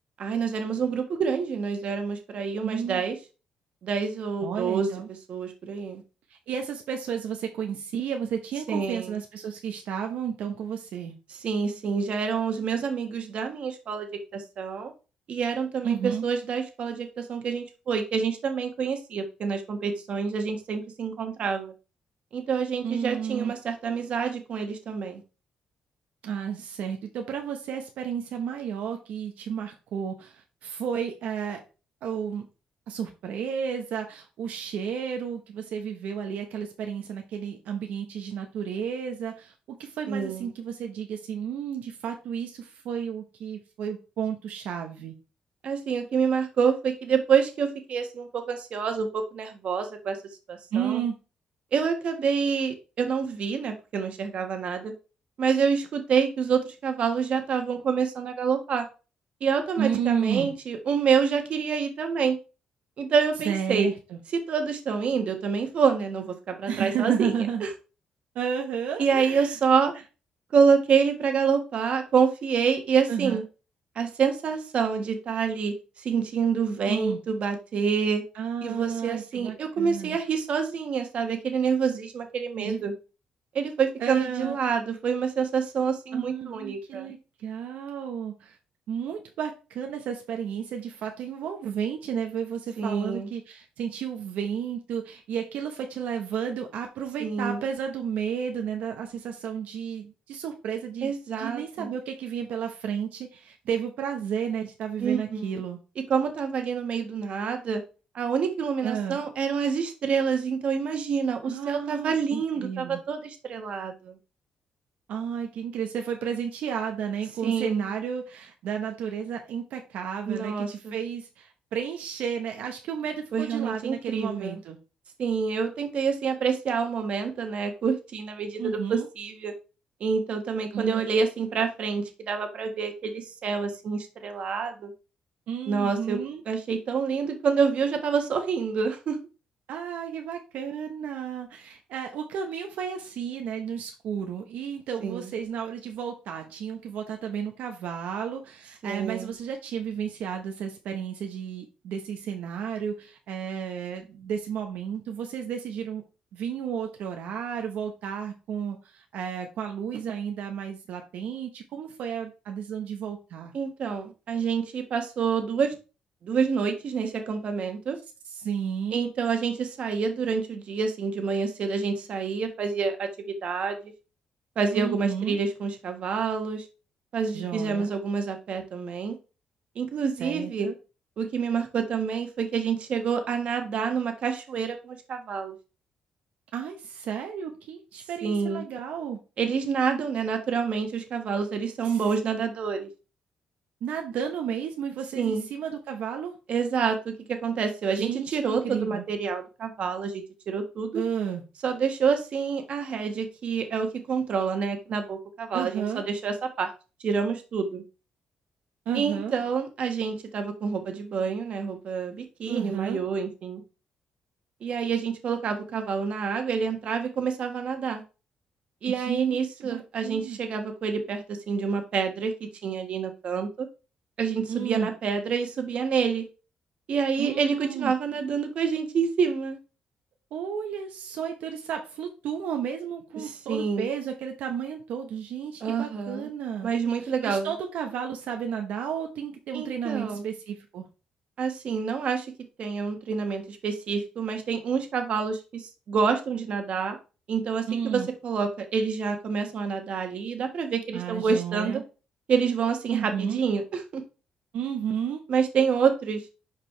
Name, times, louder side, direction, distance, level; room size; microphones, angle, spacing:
voice 1, 0.2-3.2 3.8-4.9 5.3-6.0 8.7-9.2 11.4-14.9 15.3-21.7 22.3-25.2 40.1-40.5 45.6-50.2 50.5-51.0 51.7-54.9 55.4-58.8 59.4-62.4 63.0-63.9 64.5-67.3 67.6-67.7 69.0-69.9 70.5-73.4 73.9-78.2 78.6-82.9 83.5-87.1 92.8-93.3 97.2-97.6 101.0-101.9 105.0-105.6 106.1-107.8 108.1-114.1 117.4-117.9 120.3-121.0 123.3-124.6 125.2-129.5 130.0-134.9 135.7-136.2 136.5-139.2 145.0-145.3 148.8-149.3 163.5-165.8 166.2-168.0 168.9-173.1 173.4-173.9 174.5-176.6 177.1-179.2 179.7-180.7 181.2-185.5 188.2-188.6 189.4-192.9 195.1-195.4 196.5-201.0 201.6-206.7 207.0-207.8 208.9-213.6 214.6-218.0 218.8-223.7 224.2-226.2 226.9-229.6 233.2-233.9 235.6-236.3 236.6-237.5 239.5-240.2 241.4-242.3 242.6-247.0 247.3-251.8 252.3-254.0 255.3-256.2, right 6 dB, 55° right, 1.6 m, -27 dB
voice 2, 2.6-3.0 4.4-5.1 6.3-11.1 15.8-16.2 22.8-23.5 26.2-31.6 32.0-32.5 32.9-45.1 50.7-51.1 59.8-60.5 63.4-64.2 66.7-67.6 68.3-69.6 73.1-73.4 76.9-77.2 78.3-80.2 82.6-82.9 84.0-84.6 86.1-88.6 88.9-101.1 101.4-105.8 108.8-109.2 111.4-113.0 115.1-124.8 128.6-129.1 130.7-131.0 135.5-136.4 139.7-156.0 156.3-163.5 168.3-169.0 174.7-175.4 177.3-177.9 180.2-180.7 186.5-189.2 191.8-192.0 193.8-196.4 198.0-199.0 200.9-201.4 205.5-206.0 208.9-209.3 212.5-213.0 218.9-220.4 224.5-224.9 227.2-227.9 230.3-236.7 237.0-240.8 247.7-248.1 250.9-251.8 252.9-253.4 254.5-255.2, right 8 dB, 85° right, 1.1 m, -32 dB
10.5 x 4.9 x 3.3 m
cardioid pair, 140°, 3 cm